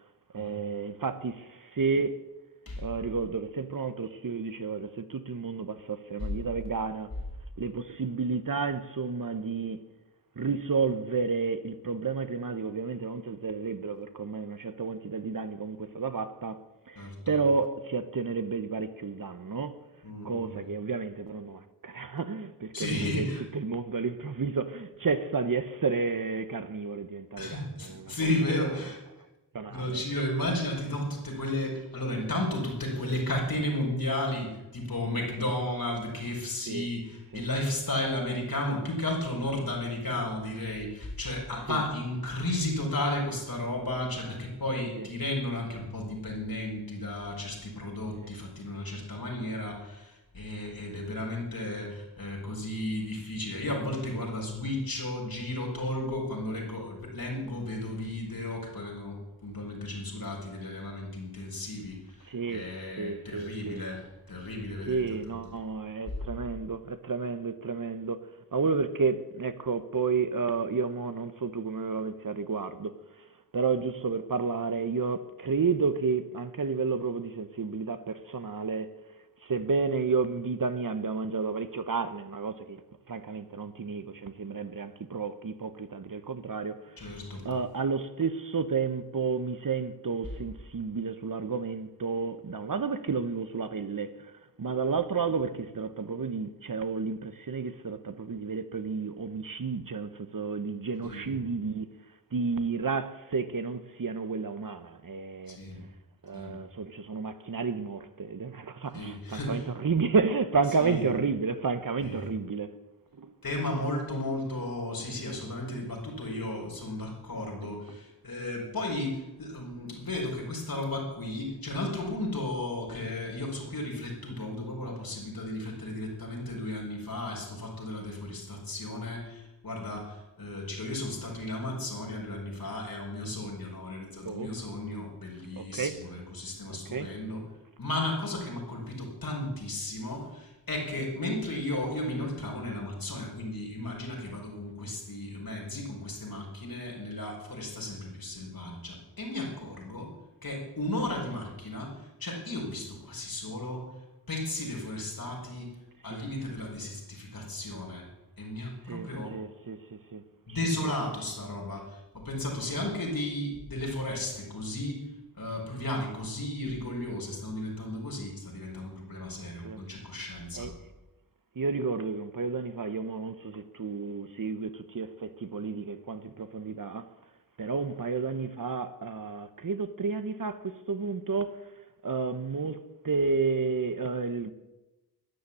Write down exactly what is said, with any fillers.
Eh, infatti se eh, ricordo che sempre un altro studio diceva che se tutto il mondo passasse a una dieta vegana, le possibilità insomma di risolvere il problema climatico ovviamente non si azzererebbero, perché ormai una certa quantità di danni comunque è stata fatta, però si attenerebbe di parecchio il danno, mm. cosa che ovviamente però non accadrà, perché sì. tutto il mondo all'improvviso cessa di essere carnivoro e diventa vegano. Sì, vero. No, Ciro, immaginati no, tutte quelle, allora intanto tutte quelle catene mondiali tipo McDonald's, K F C, sì. il lifestyle americano, più che altro nordamericano direi, cioè va in crisi totale questa roba, cioè perché poi ti rendono anche un po' dipendenti da certi prodotti fatti in una certa maniera e, ed è veramente eh, così difficile. Io a volte guarda switcho, giro, tolgo, quando leggo, leggo vedo video che poi vengono puntualmente censurati degli allenamenti intensivi, sì, è sì, terribile, sì. terribile sì, no, no, è tremendo, è tremendo, è tremendo, ma quello perché, ecco, poi uh, io mo non so tu come lo pensi al riguardo, però giusto per parlare, io credo che anche a livello proprio di sensibilità personale, sebbene io in vita mia abbia mangiato parecchio carne, una cosa che francamente non ti nego, cioè mi sembrerebbe anche pro- ipocrita dire il contrario, certo. uh, allo stesso tempo mi sento sensibile sull'argomento, da un lato perché lo vivo sulla pelle, ma dall'altro lato perché si tratta proprio di, cioè ho l'impressione che si tratta proprio di veri e propri omicidi, cioè nel senso di genocidi di, di razze che non siano quella umana. E, sì. Uh, so, cioè sono macchinari di morte ed è una cosa francamente orribile, francamente sì. orribile, francamente orribile. Tema molto molto, sì sì, assolutamente dibattuto, io sono d'accordo. Eh, poi um, vedo che questa roba qui, c'è un altro punto che io su cui ho riflettuto, ho avuto proprio la possibilità di riflettere direttamente due anni fa, è sto fatto della deforestazione. Guarda, eh, Ciro, io sono stato in Amazzonia due anni fa, era un mio sogno, no? Ho realizzato un mio sogno, bellissimo, okay. un ecosistema stupendo, okay. ma una cosa che mi ha colpito tantissimo è che mentre io, io mi inoltravo nell'Amazzonia, quindi immagina che vado con questi mezzi, con queste macchine, nella foresta sempre più selvaggia, e mi accorgo che un'ora di macchina, cioè io ho visto quasi solo pezzi deforestati al limite della desertificazione. E mi ha proprio sì, sì, sì, sì. desolato sta roba. Ho pensato se anche di, delle foreste così uh, pluviali, così rigogliose stanno diventando così, sta diventando un problema serio, non c'è coscienza. Io ricordo che un paio d'anni fa, io non so se tu segui tutti gli effetti politici e quanto in profondità, però un paio d'anni fa, uh, credo tre anni fa a questo punto, uh, molte uh, il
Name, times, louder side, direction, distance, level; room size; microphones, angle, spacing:
voice 1, 0.3-2.2 2.8-7.1 7.6-9.8 10.4-19.8 20.2-23.3 23.5-28.3 29.5-30.0 35.4-35.5 36.7-36.9 37.3-37.4 41.7-41.8 45.0-45.1 48.2-48.3 62.3-62.7 63.0-63.8 64.9-73.0 73.5-78.9 79.4-82.8 83.1-87.2 87.4-94.3 94.6-101.9 102.3-105.6 106.2-112.8 113.2-113.3 117.6-118.0 134.2-134.5 135.6-136.0 136.8-137.1 156.1-156.3 158.9-160.2 160.8-160.9 162.7-163.0 169.6-169.8 170.5-170.7 171.6-177.1 177.6-181.6 182.0-184.5, right 5 dB, 55° right, 1.0 m, -31 dB
voice 2, 16.9-17.4 20.0-20.6 22.7-23.4 27.4-29.0 29.7-62.0 62.5-65.5 87.0-87.5 101.0-101.3 105.5-105.8 106.3-106.5 108.9-109.7 110.6-111.2 112.0-112.3 113.4-137.5 137.8-150.1 150.4-151.9 152.2-153.9 154.3-155.7 156.0-158.1 158.4-159.4 160.5-161.9 162.1-165.0 165.4-170.7, left 1 dB, 60° left, 5.2 m, -34 dB
13.0 x 10.5 x 8.5 m
wide cardioid pair, 75°, 40 cm